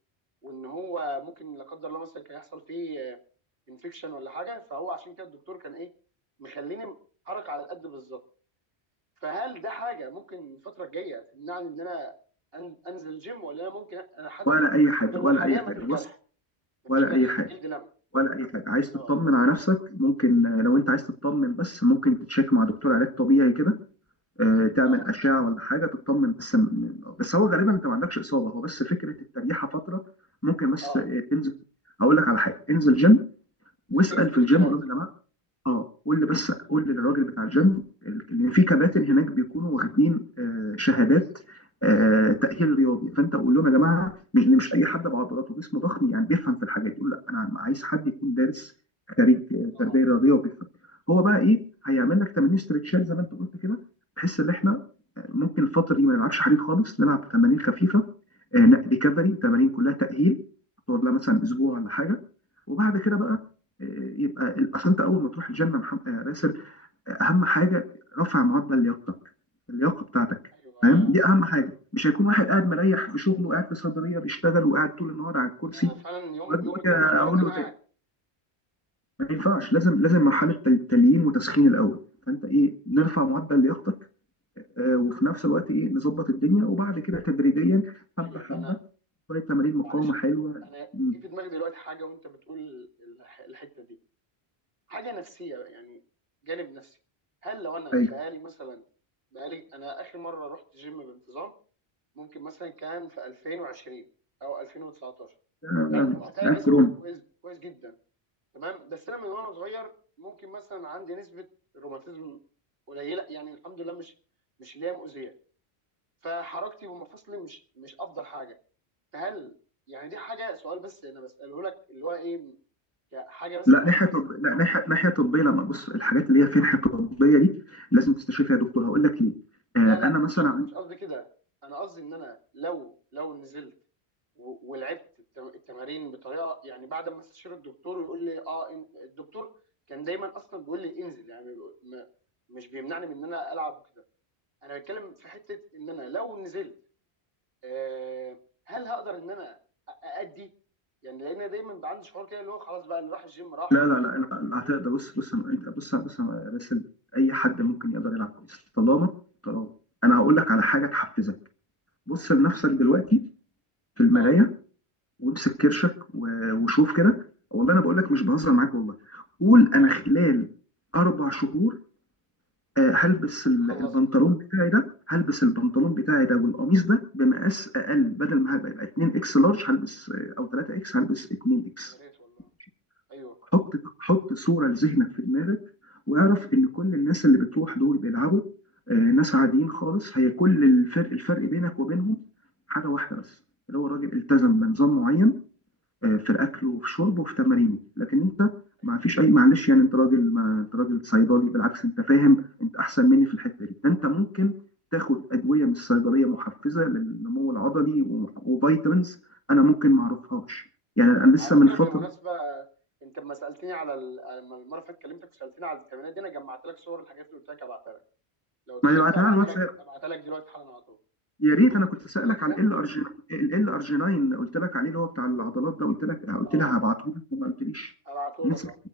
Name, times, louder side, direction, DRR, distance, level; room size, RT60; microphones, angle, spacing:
voice 1, 0.4-3.2 3.7-5.9 6.4-6.9 7.3-8.2 9.2-12.1 12.5-14.5 14.9-16.2 16.9-17.9 18.9-19.1 24.9-25.1 30.8-31.0 34.1-34.7 49.8-50.0 70.7-71.1 75.7-77.7 88.2-88.8 89.8-90.1 90.7-93.9 94.9-96.0 96.4-97.0 97.4-98.8 99.3-101.5 102.2-104.0 104.4-105.3 105.9-107.9 108.5-109.9 110.2-111.4 111.7-112.4 112.9-114.1 114.6-115.3 116.2-118.6 119.1-119.6 119.9-122.6 123.1-124.0 129.8-130.3 130.7-131.3 131.6-133.7 134.4-135.0 135.4-139.5 139.9-142.1 142.5-143.7 144.6-146.7 147.6-148.4 148.7-149.6 149.9-150.5 151.0-154.1 154.6-154.7 164.1-164.3 169.8-169.9 173.7-174.1 182.0-182.4 183.1-183.3 211.4-212.6 213.0-218.0 218.7-219.6 219.9-221.0 222.2-222.6 226.5-226.7 228.1-228.8, right 2 dB, 60° right, 6 dB, 2.4 m, -37 dB
voice 2, 14.5-16.0 16.9-17.4 18.1-23.8 24.4-30.0 30.4-31.5 32.0-33.2 33.9-35.1 35.6-48.7 49.2-50.4 51.1-53.8 54.2-54.8 55.2-58.0 58.5-60.4 60.9-62.2 62.7-63.4 63.8-66.8 67.1-67.8 68.1-68.9 69.7-70.4 70.8-75.9 76.5-77.6 79.2-82.0 82.3-83.9 84.8-87.8 88.2-88.8 89.3-90.6 90.9-91.1 97.9-98.1 105.6-106.2 106.4-106.9 123.7-129.3 129.7-130.7 153.7-156.8 157.1-159.1 159.4-159.7 160.0-161.3 162.1-163.2 164.0-164.5 165.2-167.2 167.5-170.5 170.9-171.7 172.8-181.9 183.5-183.6 184.0-185.6 186.1-188.4 188.9-192.2 192.7-193.2 193.7-195.3 196.0-198.5 198.8-204.5 204.9-209.1 209.5-210.6 211.0-212.0 218.8-219.7 221.4-227.9 228.4-228.5, equal, 15° left, 8 dB, 1.5 m, -23 dB
27.5 x 15.0 x 2.5 m, 0.40 s
omnidirectional pair, 1.1 m